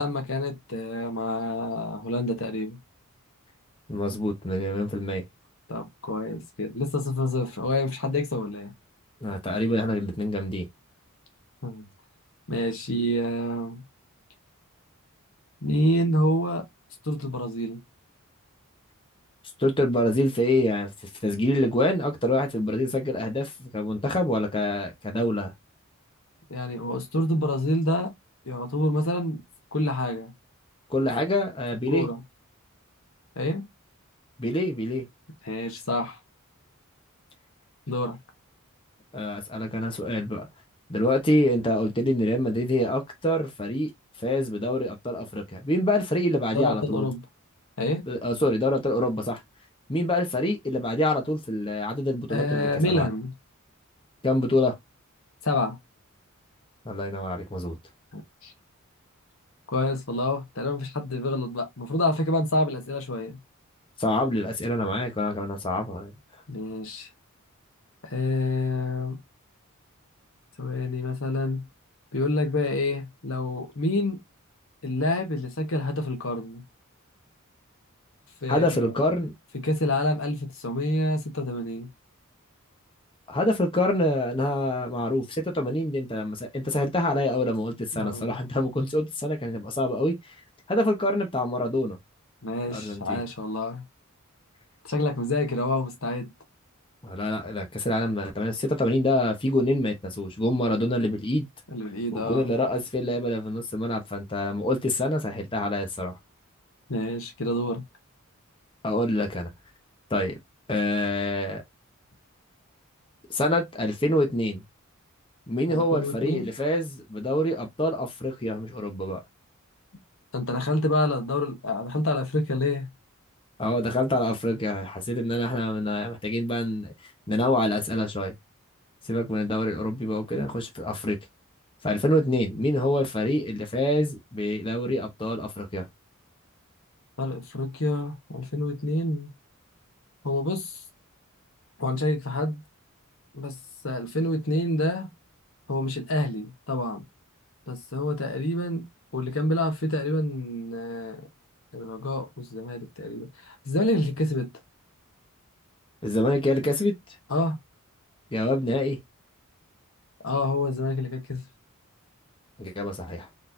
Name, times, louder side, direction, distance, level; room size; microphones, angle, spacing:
voice 1, 0.0-2.8 5.7-8.7 11.6-11.9 12.5-13.8 15.6-16.6 17.0-17.8 26.5-28.1 28.4-29.4 29.7-30.3 31.9-32.2 33.4-33.7 35.4-36.2 37.9-38.2 46.5-47.2 47.8-48.1 52.3-53.3 55.4-55.8 58.1-58.5 59.7-63.4 66.5-67.1 68.0-69.2 70.6-71.6 72.1-74.2 74.8-76.6 78.4-78.9 79.6-81.9 87.9-88.4 92.4-93.8 94.8-96.3 101.7-102.5 106.9-107.8 115.7-116.5 120.3-122.9 137.2-139.3 140.2-140.8 141.8-142.6 143.3-143.6 143.8-145.1 145.7-147.0 147.7-148.9 149.1-151.2 151.7-154.5 157.3-157.6 160.2-161.4, left 1 dB, 65° left, 1.2 m, -27 dB
voice 2, 3.9-5.2 9.2-10.7 19.6-25.5 30.9-32.1 34.4-35.0 39.1-40.5 40.9-43.9 44.2-47.1 48.1-49.4 49.9-53.1 54.2-54.8 56.8-57.8 64.0-66.1 78.5-79.3 83.3-90.3 90.7-92.0 92.7-93.2 97.0-101.4 102.1-106.2 108.8-109.5 110.1-110.4 110.7-111.6 113.3-114.6 115.5-119.2 123.6-126.9 127.3-128.3 129.0-131.2 131.8-135.9 156.0-157.2 158.3-159.0 162.6-163.3, left 1 dB, 25° left, 0.9 m, -26 dB
4.1 x 3.1 x 2.6 m
head